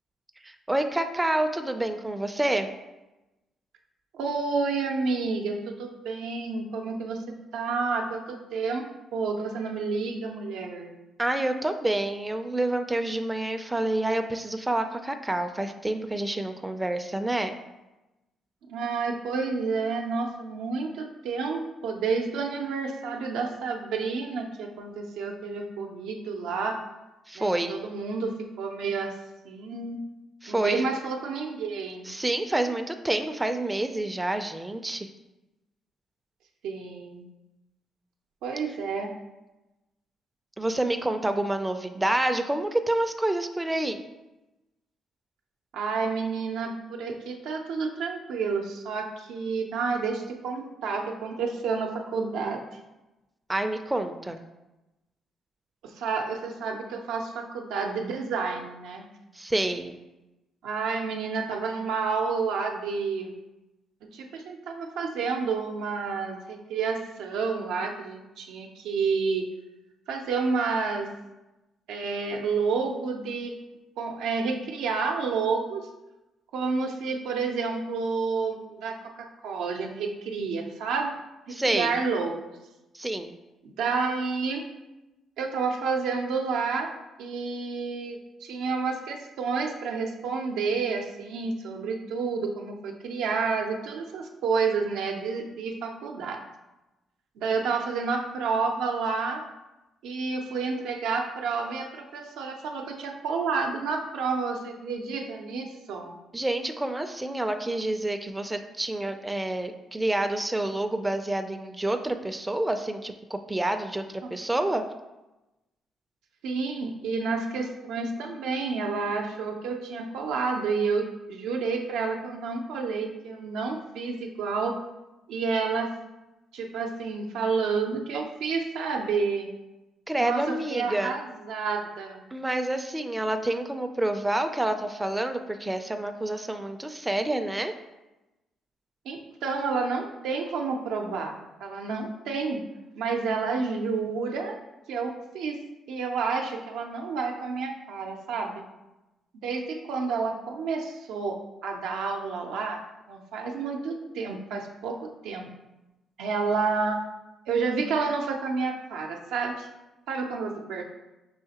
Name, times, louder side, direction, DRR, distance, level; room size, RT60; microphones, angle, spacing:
voice 1, 0.4-2.7 11.2-17.6 27.3-27.7 30.4-30.8 32.0-35.1 40.6-44.0 53.5-54.4 59.3-59.9 81.5-81.9 82.9-83.4 106.3-114.8 130.1-131.1 132.3-137.7, right 1 dB, 10° right, 6 dB, 0.3 m, -28 dB
voice 2, 4.1-11.0 18.7-26.8 27.3-29.1 29.4-30.0 30.5-32.1 36.6-37.3 38.4-39.1 45.7-52.6 55.8-59.1 60.6-63.3 64.0-69.5 70.1-71.1 71.9-73.5 74.0-75.9 76.5-81.1 81.5-82.4 83.6-84.6 85.4-86.9 87.2-96.4 97.4-99.4 100.0-106.1 114.2-114.3 116.4-124.8 125.3-125.9 126.5-129.5 130.2-132.2 139.1-141.3 141.6-142.6 143.0-144.5 144.9-145.6 145.9-148.6 149.4-152.8 153.1-155.5 156.2-157.0 157.5-159.7 160.1-160.8, right 4 dB, 90° right, 2 dB, 0.5 m, -30 dB
5.6 x 3.1 x 2.8 m, 1.0 s
cardioid pair, 90°, 0 cm